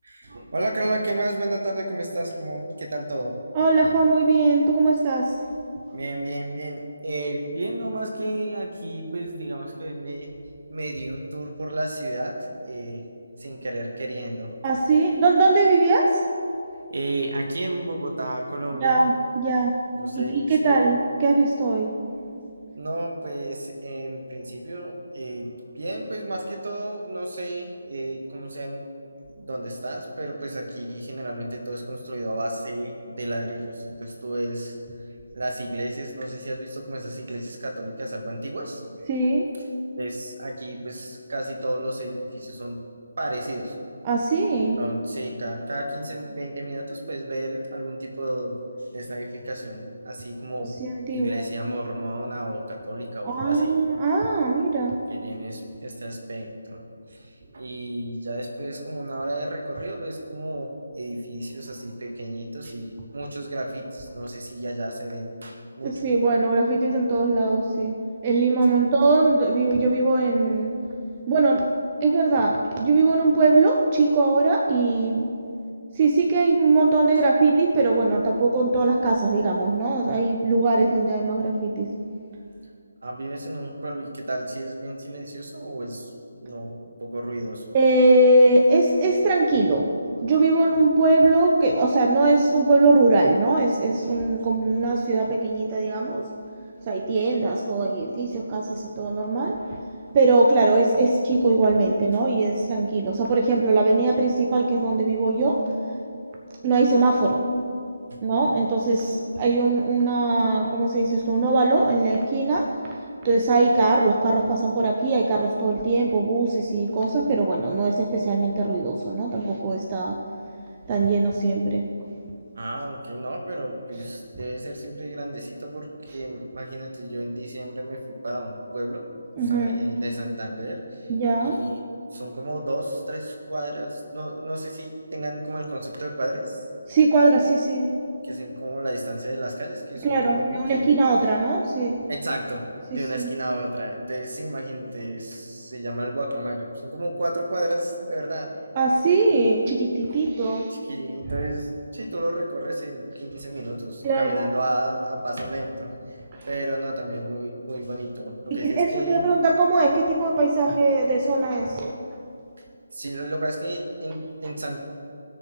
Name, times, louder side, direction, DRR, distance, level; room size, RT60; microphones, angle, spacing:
voice 1, 0.0-3.4 5.9-10.3 10.7-12.3 12.7-13.1 13.4-14.5 16.9-19.0 20.0-20.8 22.7-28.8 29.4-34.7 35.3-38.8 40.0-42.8 43.2-43.8 44.8-48.6 48.9-50.8 51.1-53.8 55.1-56.8 57.1-60.7 61.0-66.1 68.7-68.9 77.2-77.3 83.0-86.1 86.4-87.6 108.1-108.2 122.6-129.2 129.5-131.1 131.4-131.8 132.1-136.6 138.2-140.5 140.7-140.9 142.1-148.7 149.1-149.2 150.8-159.2 161.1-161.2 162.9-164.8, right 1 dB, 70° right, 1 dB, 2.0 m, -32 dB
voice 2, 3.5-5.3 14.6-16.1 18.8-19.7 20.1-21.9 39.1-39.5 44.0-44.8 50.8-51.4 53.2-54.9 65.8-68.0 68.2-70.7 71.3-71.7 72.0-75.3 76.0-81.9 87.7-89.9 90.2-96.2 96.9-99.8 100.1-105.6 106.6-107.4 108.2-112.7 113.2-120.2 120.9-121.9 129.4-129.8 131.1-131.6 136.9-137.9 140.0-142.0 142.9-143.3 148.8-150.7 154.0-154.5 158.5-161.9, right 3 dB, 25° right, 0 dB, 0.8 m, -21 dB
19.0 x 6.6 x 4.8 m, 2.5 s
figure-of-eight pair, 165°, 0 cm